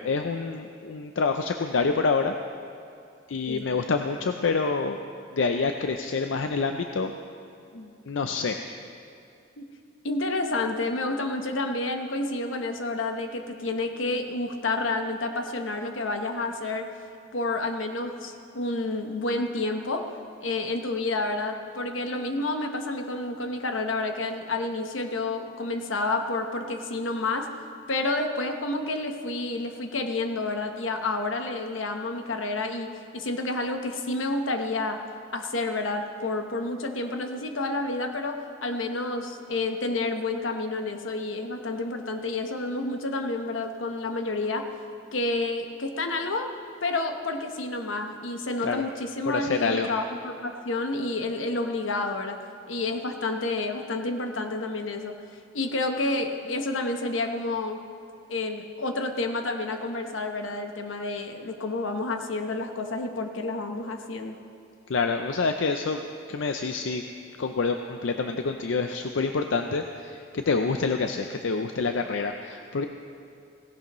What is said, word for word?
Es un, un trabajo secundario por ahora y me gusta mucho, pero de ahí a crecer más en el ámbito, no sé. Interesante, me gusta mucho también, coincido con eso, ¿verdad? De que te tiene que gustar, realmente apasionar lo que vayas a hacer por al menos un buen tiempo eh, en tu vida, ¿verdad? Porque lo mismo me pasa a mí con, con mi carrera, ¿verdad? Que al, al inicio yo comenzaba por, porque sí nomás, pero después como que le fui, le fui queriendo, ¿verdad? Y a, ahora le, le amo a mi carrera y, y siento que es algo que sí me gustaría hacer, ¿verdad? Por, por mucho tiempo, no sé si toda la vida, pero al menos eh, tener buen camino en eso, y es bastante importante, y eso vemos mucho también, ¿verdad? Con la mayoría que, que está en algo, pero porque sí nomás, y se nota claro, muchísimo el, el trabajo por pasión y el, el obligado, ¿verdad? Y es bastante, bastante importante también eso, y creo que eso también sería como eh, otro tema también a conversar, ¿verdad? El tema de, de cómo vamos haciendo las cosas y por qué las vamos haciendo. Claro, vos sabés que eso que me decís, sí, concuerdo completamente contigo, es súper importante que te guste lo que haces, que te guste la carrera, porque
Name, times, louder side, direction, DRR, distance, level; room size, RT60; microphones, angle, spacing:
voice 1, 0.0-2.4 3.3-5.0 5.3-7.1 8.1-8.6 48.6-48.8 49.3-49.9 64.9-67.0 67.4-72.9, left 4 dB, 75° left, 6 dB, 0.5 m, -27 dB
voice 2, 10.0-16.9 17.3-20.1 20.4-27.5 27.9-35.0 35.3-44.7 45.1-46.5 46.8-52.4 52.7-55.1 55.5-57.8 58.3-64.4, left 2 dB, 90° left, 5 dB, 1.0 m, -29 dB
17.5 x 16.5 x 3.1 m, 2.4 s
head